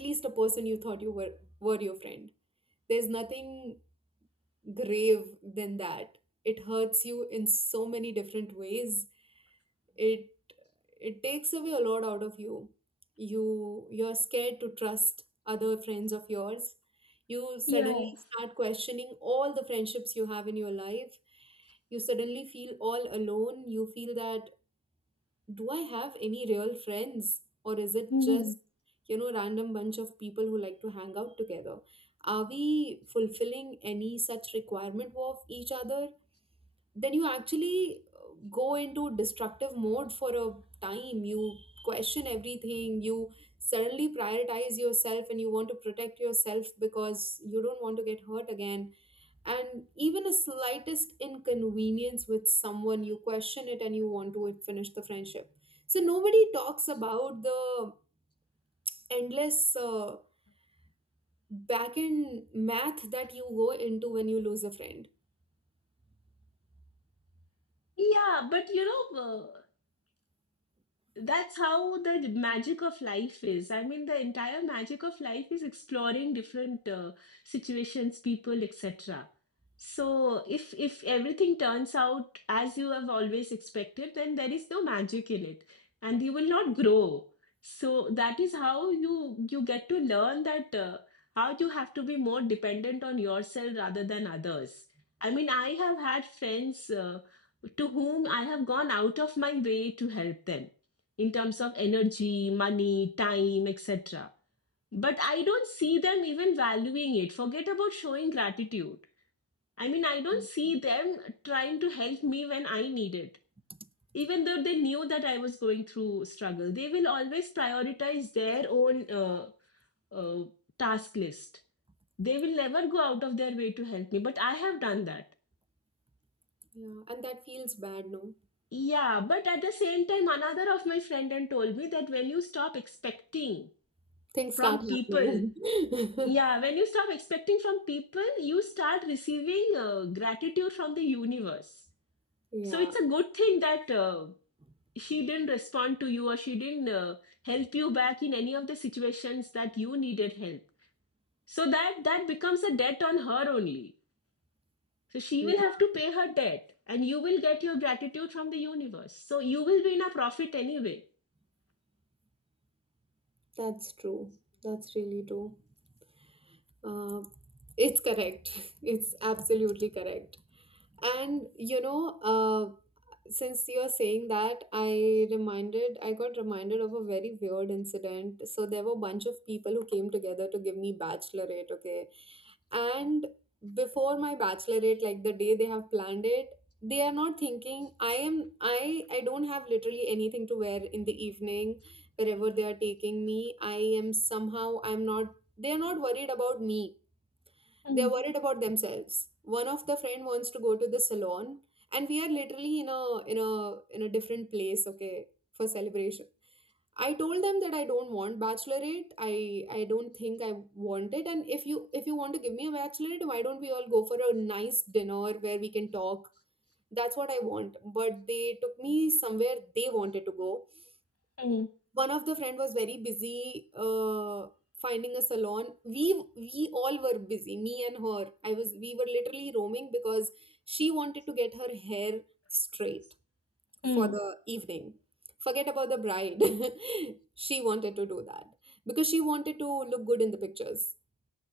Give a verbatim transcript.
least a person you thought you were were your friend. There's nothing grave than that. It hurts you in so many different ways. It it takes away a lot out of you. You you're scared to trust other friends of yours. You Yeah. suddenly start questioning all the friendships you have in your life. You suddenly feel all alone. You feel that, do I have any real friends? Or is it just, Hmm. you know, random bunch of people who like to hang out together? Are we fulfilling any such requirement of each other? Then you actually uh, go into destructive mode for a time. You question everything. You suddenly prioritize yourself and you want to protect yourself because you don't want to get hurt again. And even a slightest inconvenience with someone, you question it and you want to finish the friendship. So nobody talks about the endless uh, back end math that you go into when you lose a friend. Yeah, but you know, uh, that's how the magic of life is. I mean, the entire magic of life is exploring different uh, situations, people, et cetera. So if if everything turns out as you have always expected, then there is no magic in it, and you will not grow. So that is how you you get to learn that uh, how you have to be more dependent on yourself rather than others. I mean, I have had friends uh, to whom I have gone out of my way to help them in terms of energy, money, time, et cetera. But I don't see them even valuing it. Forget about showing gratitude. I mean, I don't see them trying to help me when I need it. Even though they knew that I was going through struggle, they will always prioritize their own uh, uh, task list. They will never go out of their way to help me, but I have done that. Yeah, and that feels bad, no? Yeah, but at the same time, another of my friend and told me that when you stop expecting Things start from people, happening. yeah, when you stop expecting from people, you start receiving uh, gratitude from the universe. So Yeah. it's a good thing that uh, she didn't respond to you or she didn't uh, help you back in any of the situations that you needed help. So that that becomes a debt on her only. So she will have to pay her debt and you will get your gratitude from the universe. So you will be in a profit anyway. That's true. That's really true. Uh, it's correct. It's absolutely correct. And you know, uh, since you're saying that, I reminded, I got reminded of a very weird incident. So there were a bunch of people who came together to give me bachelorette, okay? And before my bachelorette, like the day they have planned it, they are not thinking I am I I don't have literally anything to wear in the evening wherever they are taking me. I am somehow I'm not they are not worried about me, they're Mhm. worried about themselves. One of the friend wants to go to the salon, and we are literally in a in a in a different place, okay, for celebration. I told them that I don't want bachelorette. I I don't think I want it. And if you if you want to give me a bachelorette, why don't we all go for a nice dinner where we can talk? That's what I want. But they took me somewhere they wanted to go. Mhm. One of the friend was very busy uh, finding a salon. We we all were busy, me and her. I was We were literally roaming because she wanted to get her hair straight for Mhm. the evening. Forget about the bride. She wanted to do that because she wanted to look good in the pictures.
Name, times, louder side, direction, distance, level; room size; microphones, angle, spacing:
voice 1, 0.0-2.3 2.9-3.8 4.6-6.1 6.4-9.1 10.0-10.3 11.0-12.7 13.2-15.1 15.5-16.7 17.3-21.1 21.4-21.6 21.9-24.5 25.5-27.3 27.6-28.5 29.1-31.8 32.2-36.1 37.0-48.9 49.4-55.5 55.9-57.9 58.9-60.2 61.5-65.1 110.3-110.5 126.7-128.3 134.3-136.4 142.5-143.0 155.4-155.8 163.6-164.4 164.6-165.6 166.8-167.3 167.8-170.3 171.0-172.8 173.1-183.3 183.6-186.6 186.8-196.9 197.9-201.6 201.9-205.3 205.6-206.3 207.0-216.2 216.9-220.6 222.0-224.5 224.8-230.3 230.7-232.2 232.5-233.1 234.0-235.0 235.4-240.8, right 2 dB, 10° right, 0.8 m, -32 dB
voice 2, 17.7-18.2 28.1-28.6 68.0-69.6 71.2-79.3 79.8-87.2 87.6-91.0 91.4-94.8 95.2-97.2 97.8-100.7 101.2-104.3 104.9-109.0 109.8-113.3 114.1-119.5 120.1-120.5 120.8-121.5 122.2-125.2 128.7-133.7 134.6-135.4 136.2-141.8 142.6-144.3 145.0-147.2 147.4-150.6 151.5-153.9 155.1-156.6 156.9-161.0 197.8-198.1 221.4-221.7 233.8-234.2, left 4 dB, 30° left, 0.9 m, -30 dB
17.5 x 6.4 x 7.0 m
wide cardioid pair, 55°, 47 cm